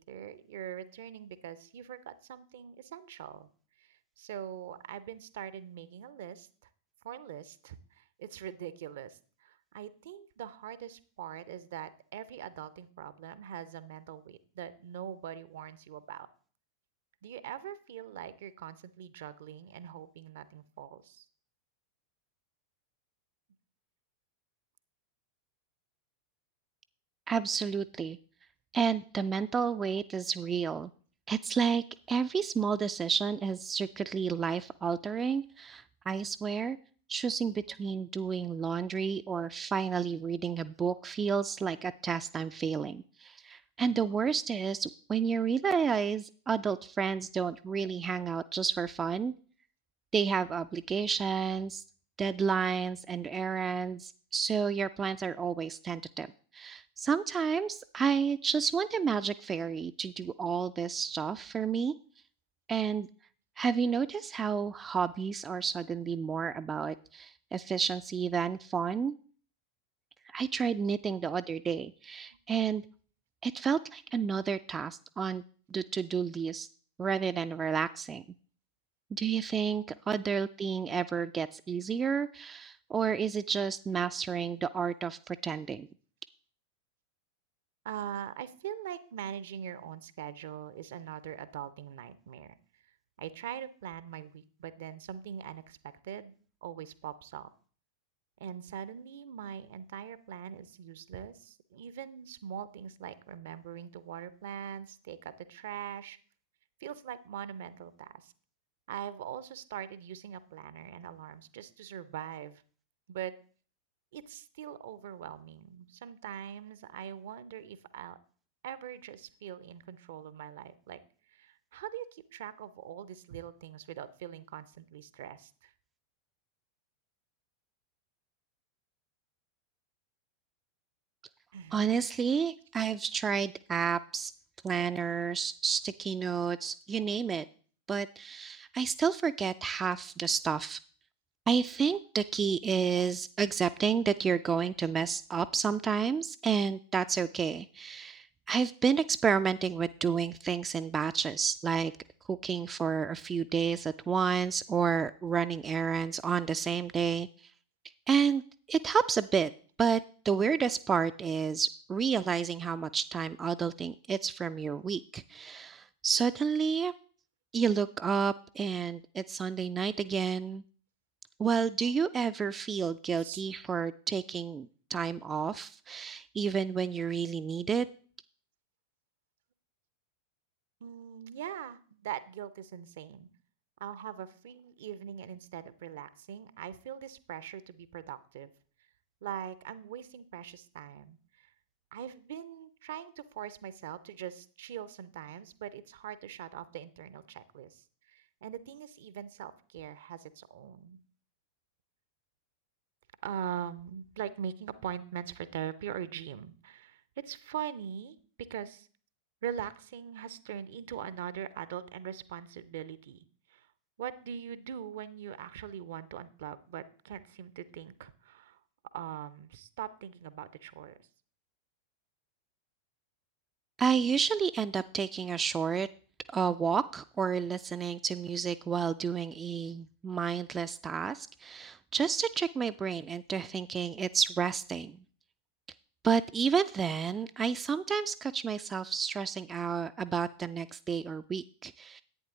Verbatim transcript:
There, you're returning because you forgot something essential. So I've been started making a list for list. It's ridiculous. I think the hardest part is that every adulting problem has a mental weight that nobody warns you about. Do you ever feel like you're constantly juggling and hoping nothing falls? Absolutely. And the mental weight is real. It's like every small decision is secretly life altering. I swear, choosing between doing laundry or finally reading a book feels like a test I'm failing. And the worst is when you realize adult friends don't really hang out just for fun. They have obligations, deadlines, and errands, so your plans are always tentative. Sometimes I just want a magic fairy to do all this stuff for me. And have you noticed how hobbies are suddenly more about efficiency than fun? I tried knitting the other day, and it felt like another task on the to do list rather than relaxing. Do you think adulting ever gets easier, or is it just mastering the art of pretending? Uh, I feel like managing your own schedule is another adulting nightmare. I try to plan my week, but then something unexpected always pops up. And suddenly, my entire plan is useless. Even small things like remembering to water plants, take out the trash, feels like monumental task. I've also started using a planner and alarms just to survive, but it's still overwhelming. Sometimes I wonder if I'll ever just feel in control of my life. Like, how do you keep track of all these little things without feeling constantly stressed? Honestly, I've tried apps, planners, sticky notes, you name it, but I still forget half the stuff. I think the key is accepting that you're going to mess up sometimes, and that's okay. I've been experimenting with doing things in batches, like cooking for a few days at once or running errands on the same day. And it helps a bit, but the weirdest part is realizing how much time adulting it's from your week. Suddenly, you look up and it's Sunday night again. Well, do you ever feel guilty for taking time off, even when you really need it? Mm, yeah, that guilt is insane. I'll have a free evening and instead of relaxing, I feel this pressure to be productive. Like I'm wasting precious time. I've been trying to force myself to just chill sometimes, but it's hard to shut off the internal checklist. And the thing is, even self care has its own. Um, like making appointments for therapy or gym. It's funny because relaxing has turned into another adult and responsibility. What do you do when you actually want to unplug but can't seem to think, um, stop thinking about the chores? I usually end up taking a short uh, walk or listening to music while doing a mindless task just to trick my brain into thinking it's resting. But even then, I sometimes catch myself stressing out about the next day or week.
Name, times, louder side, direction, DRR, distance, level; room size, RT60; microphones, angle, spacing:
voice 1, 0.0-3.5 3.8-6.5 7.0-16.3 17.2-21.3 87.8-92.6 92.9-96.3 96.6-97.5 98.4-106.2 106.8-108.3 108.9-112.6 113.1-113.4 114.1-118.2 118.6-121.0 121.3-125.7 131.5-131.8 173.2-173.5 180.8-183.3 183.8-188.5 189.2-191.5 191.9-201.0 203.2-208.2 208.5-208.9 209.4-213.2 213.5-213.7 214.0-218.6 218.9-221.0, right 10 dB, 55° right, 16 dB, 0.6 m, -42 dB
voice 2, 27.3-28.2 28.7-30.9 31.3-36.8 37.1-49.3 50.1-51.8 52.2-56.3 56.5-61.9 62.7-63.1 63.6-69.1 70.3-72.8 73.4-75.4 75.7-76.7 77.0-78.2 79.1-85.9 131.7-134.3 134.6-137.5 137.9-140.8 141.5-151.9 152.3-157.5 158.1-158.4 158.7-159.5 159.8-166.9 167.5-170.6 171.4-177.9 223.8-225.9 226.3-235.0 236.0-242.0, right 6 dB, 20° right, 11 dB, 0.3 m, -31 dB
10.5 x 8.7 x 3.7 m, 0.42 s
figure-of-eight pair, 90°, 0 cm